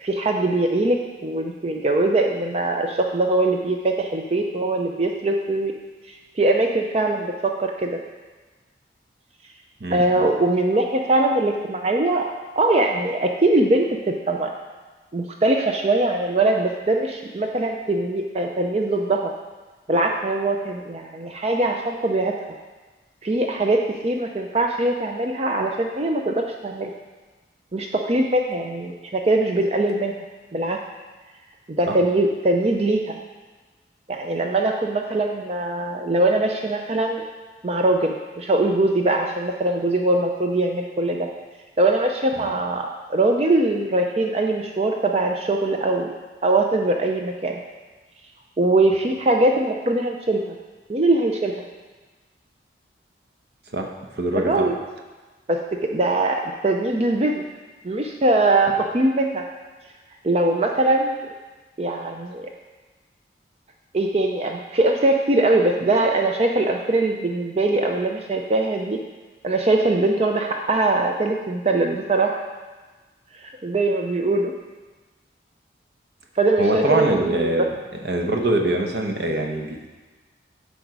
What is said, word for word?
في حد بيعينك وانت متجوزة، انما الشخص ده هو اللي بيفتح البيت وهو اللي بيصرف. في اماكن فعلا بتفكر كده. مم. آه ومن الناحية فعلا الاجتماعية، اه يعني اكيد البنت بتبقى م- مختلفة شوية عن الولد، بس ده مش مثلا تمي- آه، تمييز ضدها. بالعكس، هو كان يعني حاجة عشان طبيعتها. في حاجات كتير ما تنفعش هي تعملها علشان هي ما تقدرش تعملها. مش تقليل منها، يعني احنا كده مش بنقلل منها، بالعكس، ده صح. تمييز تمييز ليها. يعني لما انا اكون مثلا، آه، لو انا ماشيه مثلا مع راجل، مش هقول جوزي بقى عشان مثلا جوزي هو المفروض يعمل كل ده. لو انا ماشيه مع راجل رايحين اي مشوار تبع الشغل او او whatever اي مكان، وفي حاجات المفروض هنشيلها، مين اللي هيشيلها؟ صح، المفروض الراجل الراجل. طبعا. بس ك- ده تمييز للبنت، مش آه، تقليل منها. لو مثلا، يعني ايه تاني يعني، في امثله كتير قوي، بس ده انا شايفه الامثله اللي بالنسبه لي او اللي انا شايفاها دي. انا شايفه البنت واخده حقها تالت ومتلت بصراحه، زي ما بيقولوا. فانا مش هو شايفه ان طبعا ال- البنت بس. آه، آه، برضه بيبقى مثلا، آه، يعني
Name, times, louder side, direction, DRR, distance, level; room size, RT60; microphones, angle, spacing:
voice 1, 0.0-5.7 6.1-8.0 9.9-12.3 12.6-14.5 15.1-19.3 19.9-22.3 23.2-26.9 27.7-30.1 30.5-30.8 31.7-33.2 34.1-37.2 37.6-41.3 41.8-46.1 46.4-47.6 48.6-50.6 50.9-51.6 54.4-54.7 55.5-55.6 55.9-57.4 57.8-59.4 60.2-61.2 61.8-62.5 63.9-69.0 69.4-72.4 73.4-74.5 76.4-77.5, right 2 dB, 35° right, 2 dB, 0.5 m, -22 dB
voice 2, 9.8-10.3 31.9-32.0 53.7-53.9 54.2-54.7 76.6-77.7 78.0-79.9, right 1 dB, 60° right, 2 dB, 0.9 m, -23 dB
8.8 x 5.2 x 4.7 m, 1.3 s
head